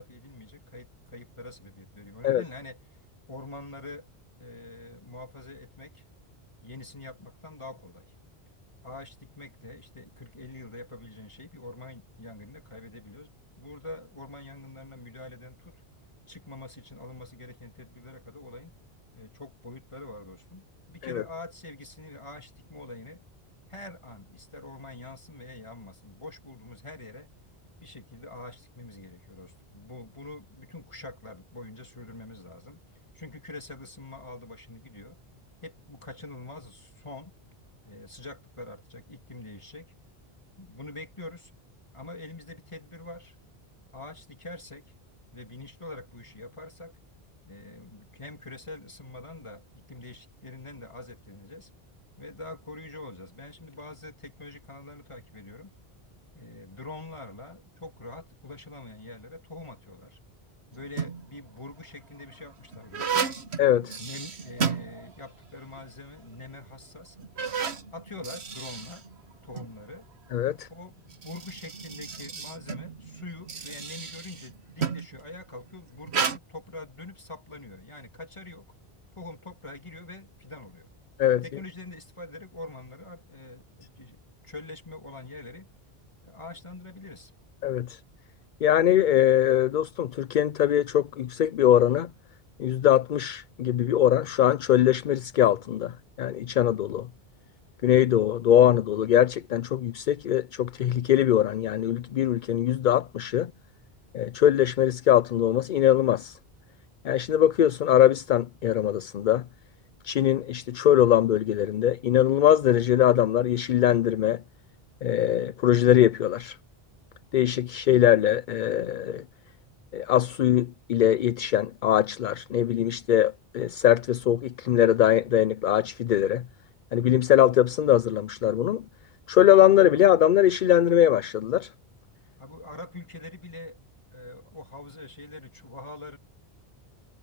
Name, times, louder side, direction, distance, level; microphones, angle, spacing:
voice 1, 0.0-2.8 3.3-4.1 4.4-6.0 6.6-8.1 8.8-13.3 13.6-15.8 16.3-18.7 19.1-23.2 23.7-27.3 27.8-32.8 33.1-35.2 35.6-37.3 37.8-39.9 40.6-41.5 41.9-43.3 43.9-44.8 45.3-46.9 47.5-51.7 52.2-55.7 56.3-60.2 60.7-63.3 64.0-67.2 67.9-69.1 69.4-70.1 70.7-78.6 79.1-80.9 81.4-84.2 84.4-85.7 86.2-87.3 132.4-133.8 134.1-136.2, left 2 dB, 30° left, 3.1 m, -44 dB
sound 1, 60.7-61.4 62.0-65.5 65.8-65.9 66.6-66.7 67.2-69.7 70.9-75.2 76.1-76.4, right 6 dB, 85° right, 1.6 m, -33 dB
voice 2, 63.6-64.0 70.3-70.7 81.2-81.4 87.6-88.0 88.6-92.1 92.6-97.1 97.8-103.5 104.1-106.4 107.0-109.4 110.0-114.4 115.0-116.6 117.3-119.2 119.9-126.4 126.9-128.9 129.3-131.7, left 11 dB, 55° left, 0.6 m, -22 dB
omnidirectional pair, 1.1 m